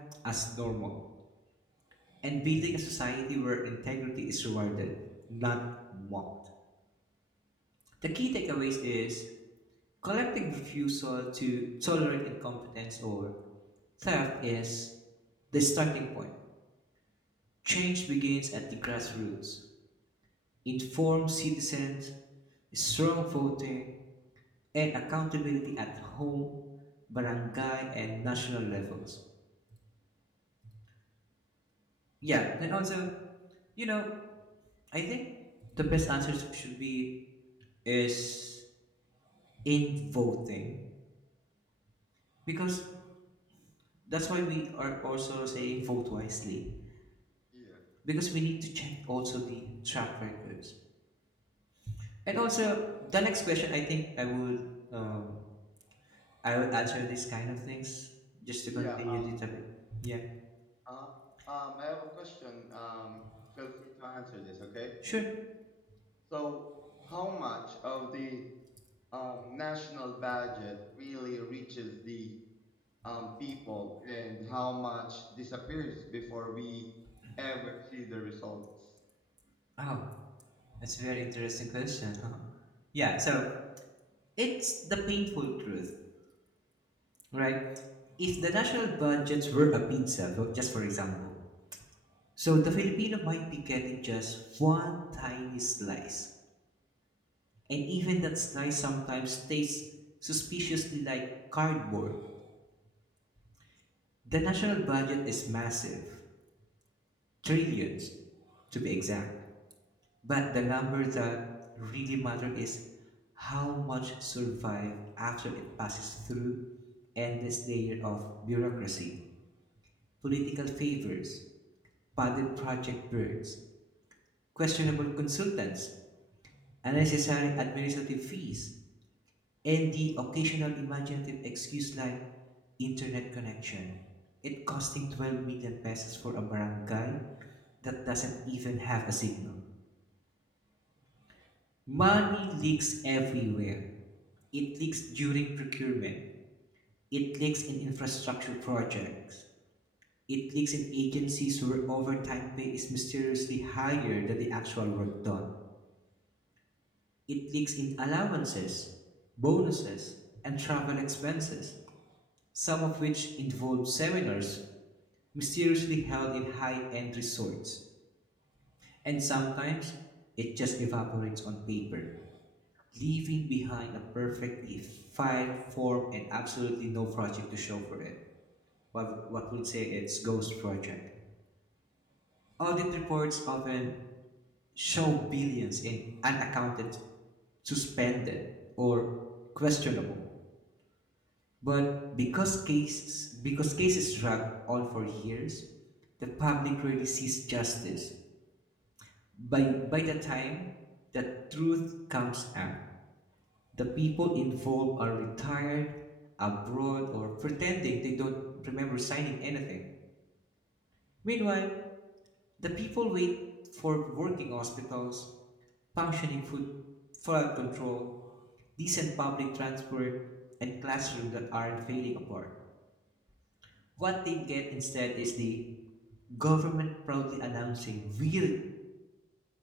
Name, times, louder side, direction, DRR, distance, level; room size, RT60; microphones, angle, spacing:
voice 1, 0.2-1.0 2.2-4.9 5.3-5.6 5.9-6.2 8.0-9.2 10.0-13.3 14.0-14.9 15.5-16.3 17.6-19.6 20.7-22.1 22.7-24.0 24.7-26.6 27.1-29.2 32.2-33.1 33.8-34.1 34.9-35.2 35.7-37.1 37.9-38.6 39.6-40.8 42.5-42.8 44.1-46.6 48.0-50.7 51.9-55.4 56.4-58.1 58.4-59.6 59.9-60.2 65.0-65.3 67.0-67.1 77.2-77.4 79.8-80.1 80.7-82.4 82.9-83.4 84.4-85.9 87.3-87.6 88.1-91.3 92.4-96.3 97.7-99.8 100.2-101.2 101.5-102.3 104.3-106.2 107.4-108.1 108.7-109.3 110.2-111.4 111.8-112.8 113.4-115.5 115.8-116.6 117.2-119.2 120.2-121.4 122.2-123.5 124.6-125.9 126.8-128.7 129.6-132.1 132.8-134.0 134.4-137.2 137.8-139.6 141.9-143.9 144.5-146.2 147.1-149.4 150.3-155.5 157.3-158.9 159.4-160.1 160.4-161.7 162.5-164.6 165.3-167.8 168.8-169.9 170.4-172.1 172.9-178.1 178.9-181.0 182.6-183.9 184.8-186.9 187.6-188.4 188.8-189.0 189.6-190.2 191.6-191.8 192.1-194.4 194.7-195.6 196.2-198.1 199.0-199.1 199.4-200.7 201.1-201.2 201.5-201.8 202.1-202.7 203.7-205.9 206.4-208.3 208.6-209.8 211.2-211.7 212.6-213.3 213.7-215.3 215.9-216.6 217.2-218.1 218.8-220.1 220.6-222.5 224.0-225.6 226.3-228.5, right 1 dB, 25° right, 1 dB, 0.8 m, -33 dB
voice 2, 58.7-59.3 60.9-61.1 61.5-63.2 63.6-64.9 66.3-66.6 67.1-68.4 69.1-72.3 73.0-76.9 77.4-78.6, left 1 dB, 5° left, -2 dB, 0.8 m, -41 dB
8.1 x 4.5 x 5.0 m, 1.2 s
head